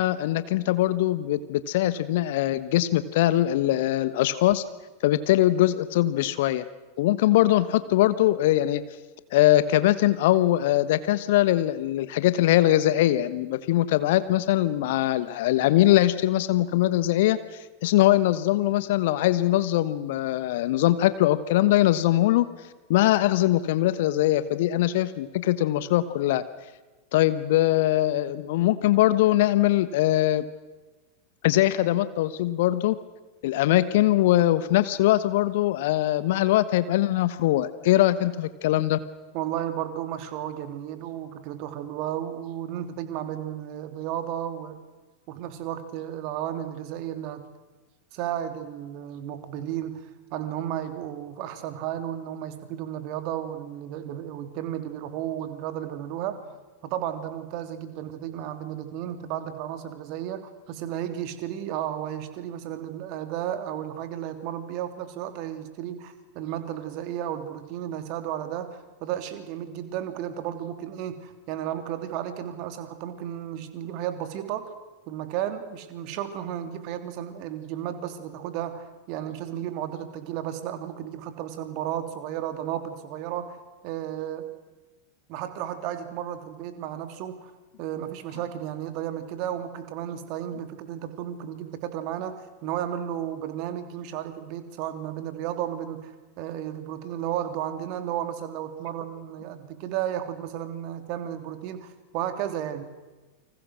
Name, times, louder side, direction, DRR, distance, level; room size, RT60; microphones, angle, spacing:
voice 1, 0.0-4.6 5.0-6.6 7.0-8.8 9.3-17.4 17.8-22.5 22.9-26.4 27.1-30.4 31.4-32.9 33.4-39.0, left 14 dB, 50° left, 14 dB, 1.3 m, -22 dB
voice 2, 39.3-44.8 45.3-47.5 48.1-50.0 50.3-56.5 56.8-74.7 75.1-83.6 83.8-84.5 85.3-87.5 87.8-96.1 96.4-102.8, right 11 dB, 45° right, 8 dB, 3.2 m, -33 dB
29.5 x 26.0 x 6.4 m, 1.2 s
figure-of-eight pair, 90°, 0 cm